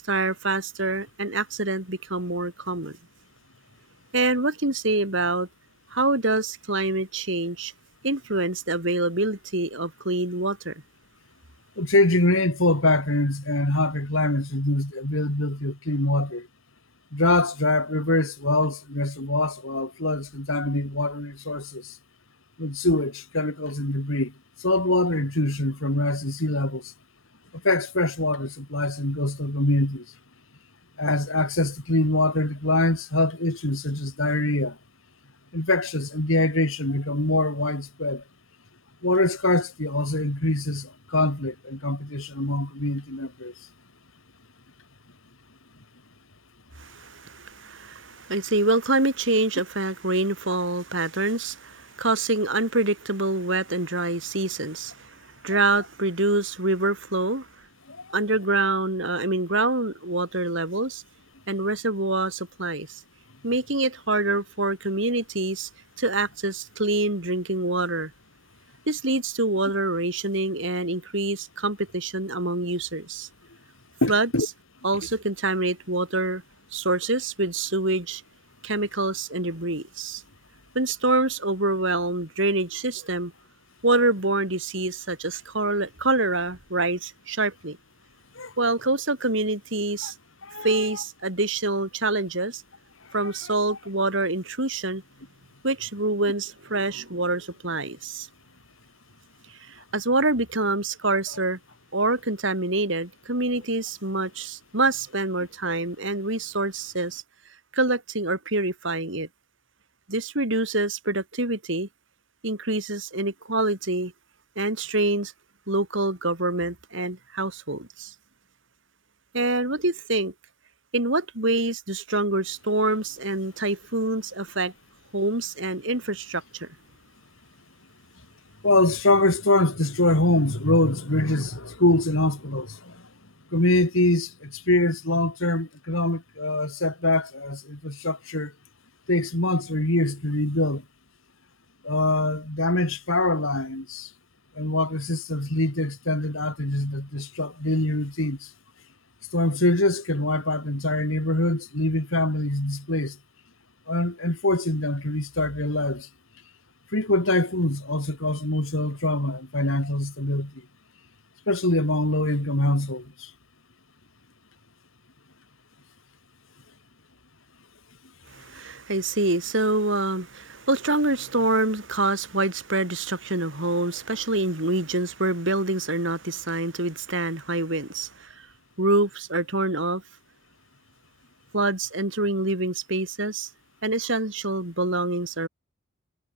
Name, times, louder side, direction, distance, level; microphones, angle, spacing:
voice 1, 0.0-3.0 4.1-5.5 5.9-7.7 8.0-10.7 46.8-55.1 55.4-57.5 58.1-61.0 61.5-63.0 63.4-65.7 66.0-68.1 68.9-73.3 74.1-74.3 74.8-76.4 76.7-78.2 78.6-80.2 80.7-83.3 83.8-87.8 88.6-90.1 90.6-92.6 93.1-95.0 95.6-98.3 99.9-101.6 101.9-107.2 107.7-109.3 110.1-111.9 112.4-114.1 114.6-115.3 115.7-118.1 119.3-120.3 120.9-124.7 125.1-126.7 168.3-178.3 178.8-180.0 181.5-183.5 183.8-185.5, right 2 dB, 65° right, 5.0 m, -26 dB
voice 2, 11.8-16.5 17.1-21.9 22.6-24.3 24.6-26.9 27.6-30.0 31.0-34.8 35.5-38.2 39.0-43.5 57.9-58.2 74.0-74.5 88.4-88.5 90.0-90.1 90.4-91.0 128.6-133.0 133.5-138.5 139.1-140.8 141.8-144.1 144.6-148.5 149.3-153.2 153.9-156.1 156.9-160.5 161.5-163.3, left 2 dB, 75° left, 4.1 m, -24 dB
head